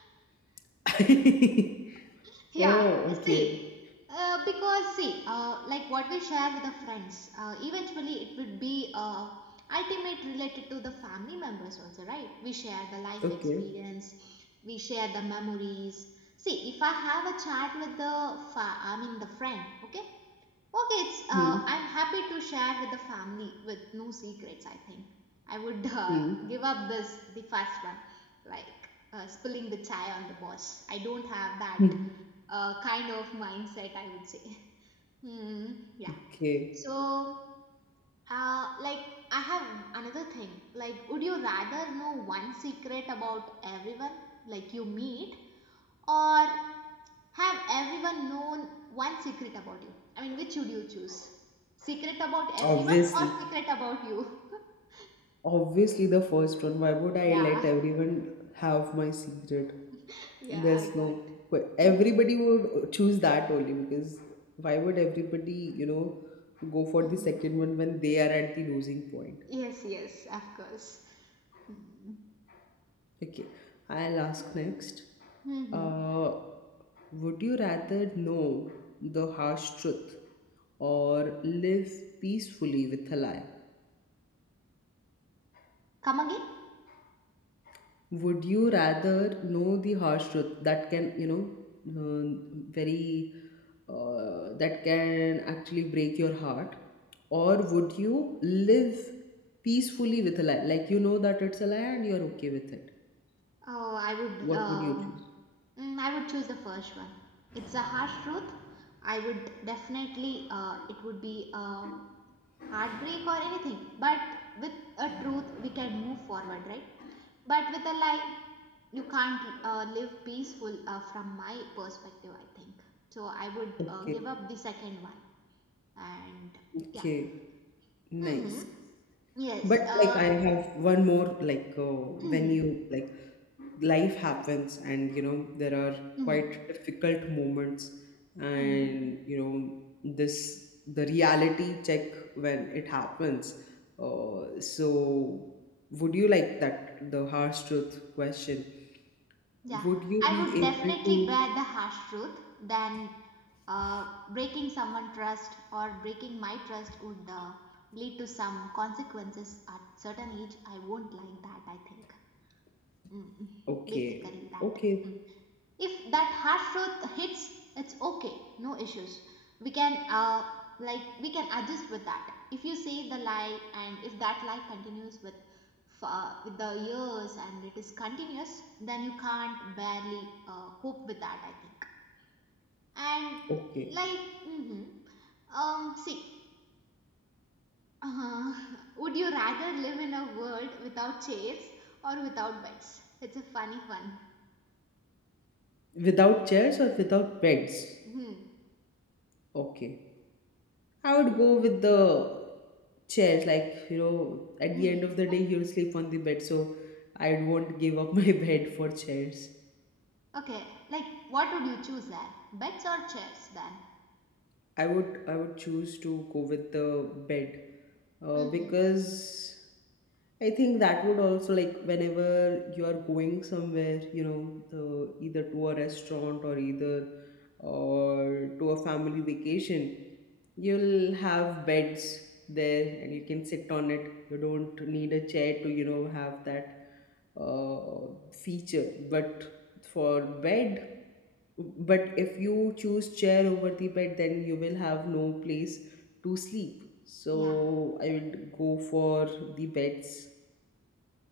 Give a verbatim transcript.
Yeah, Oh, see, okay. uh, because see, uh, like what we share with the friends, uh, eventually it would be uh, ultimate related to the family members also, right? We share the life Okay. experience, we share the memories. See, if I have a chat with the, fa- I mean the friend, okay, okay, it's uh, Hmm. I'm happy to share with the family with no secrets. I think I would uh, Hmm. give up this the first one, like uh, spilling the chai on the boss. I don't have that uh, kind of mindset, I would say. Hmm, yeah. Okay. So, uh, like, I have another thing. Like, would you rather know one secret about everyone, like you meet, or have everyone known one secret about you? I mean, which should you choose? Secret about everyone or Obviously, secret about you? obviously the first one. Why would I let Yeah, everyone have my secret? yeah, I There's got. no, but everybody would choose that only because why would everybody, you know, go for the Mhm. second one when they are at the losing point? Yes, yes, of course. Mm-hmm. Okay, I'll ask next. Mm-hmm. Uh, would you rather know the harsh truth or live peacefully with a lie? Come again? Would you rather know the harsh truth that can, you know, uh, very, uh, that can actually break your heart, or would you live peacefully with a lie? Like, you know that it's a lie and you're okay with it. Oh, I would. What would you Um, choose? mm, I would choose the first one. It's a harsh truth. I would definitely. Uh, it would be a heartbreak or anything, but with a truth we can move forward, right? But with a lie, you can't uh, live peaceful. Uh, from my perspective, I think. So I would uh, give up Okay. the second one. And yeah. Okay. Mm-hmm. Nice. Yes. But like Uh. I have one more like uh, when Mm-hmm. you like life happens and you know there are Mm-hmm. quite difficult moments Mm-hmm. and you know this the reality check when it happens. Uh, so would you like that the harsh truth question? Yeah, Would you I be would able definitely to? bear the harsh truth than uh, breaking someone trust or breaking my trust would uh, lead to some consequences at certain age. I won't like that, I think. Mm, basically Okay, that. Mm. okay, If that harsh truth hits, it's okay, no issues. We can uh like we can adjust with that. If you say the lie and if that lie continues with uh, with the years and it is continuous, then you can't barely uh, cope with that, I think. And okay. like mhm. um see uh, would you rather live in a world without chairs or without beds? It's a funny one. Without chairs or without beds? Hmm. Okay. I would go with the chairs. Like, you know, at the end of the day, you'll sleep on the bed. So I won't give up my bed for chairs. Okay, like what would you choose there? Beds or chairs then? I would I would choose to go with the bed uh, Mm-hmm. because I think that would also like whenever you are going somewhere, you know, the, either to a restaurant or either or to a family vacation, you'll have beds there and you can sit on it. You don't need a chair to, you know, have that uh, feature. But for bed, but if you choose chair over the bed, then you will have no place to sleep. Yeah. So I would go for the beds.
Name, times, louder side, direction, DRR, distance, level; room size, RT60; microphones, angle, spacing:
voice 1, 0.9-2.0 2.6-3.6 13.2-13.7 21.3-21.6 26.1-26.4 31.8-32.0 36.4-36.7 50.3-50.4 51.8-51.9 52.6-53.3 55.4-59.7 60.5-61.2 61.5-66.1 66.6-69.4 71.6-71.7 72.5-72.6 73.3-74.9 75.2-75.3 75.7-76.4 77.0-78.7 79.0-80.0 80.8-81.9 82.2-83.5 88.1-91.5 91.8-93.3 93.9-96.7 97.3-99.0 99.6-102.6 104.4-105.0 111.8-112.0 112.6-112.8 115.8-115.9 117.0-117.2 119.0-119.1 123.8-124.2 126.7-127.3 128.1-128.4 129.6-133.2 133.6-136.0 136.3-136.4 136.8-137.9 138.4-139.7 140.0-140.6 140.9-143.5 144.0-145.4 145.9-148.6 149.7-151.3 163.7-164.3 164.6-165.0 183.5-183.9 195.9-197.9 199.5-199.9 201.0-202.5 203.1-206.7 207.2-209.5 214.8-217.5 218.2-219.5 220.4-227.1 227.6-229.9 230.6-232.2 232.5-234.0 234.3-236.7 237.4-238.1 238.4-239.5 239.9-240.9 241.6-245.8 246.2-246.7 247.1-250.3, left 3 dB, 40° left, 8 dB, 0.6 m, -29 dB
voice 2, 2.2-2.9 3.3-3.5 4.1-9.3 9.7-13.2 13.6-16.0 16.4-20.1 20.7-25.0 25.5-28.7 29.1-31.8 32.5-34.6 35.2-36.2 36.8-37.4 38.3-39.0 39.3-45.3 46.1-46.6 47.3-51.3 51.8-54.6 54.9-55.1 57.3-57.7 60.1-61.1 61.8-62.2 67.2-67.4 69.5-71.2 71.7-72.2 74.4-74.8 75.4-76.0 86.0-86.4 103.6-105.1 105.8-107.1 107.5-108.4 109.0-110.8 111.0-111.9 112.7-114.2 114.6-116.8 117.5-118.3 118.9-122.7 123.2-125.2 126.0-126.5 126.9-127.1 128.2-128.6 129.4-130.2 132.2-132.6 136.2-136.4 138.5-138.9 149.6-149.9 150.2-153.1 153.7-157.5 157.9-162.0 163.1-163.5 163.9-164.7 165.0-165.1 165.8-167.5 167.8-170.5 170.8-172.2 172.5-175.3 176.0-181.5 183.0-183.4 183.8-184.9 185.5-186.2 188.0-194.2 198.1-198.4 204.7-205.4 210.3-213.8 218.3-218.7 233.0-233.2 247.3-247.6, right 2 dB, 20° right, 5 dB, 1.0 m, -35 dB
sound 1, 106.4-116.8, left 1 dB, 10° left, 1.5 m, -54 dB
14.5 x 7.5 x 6.7 m, 1.3 s
head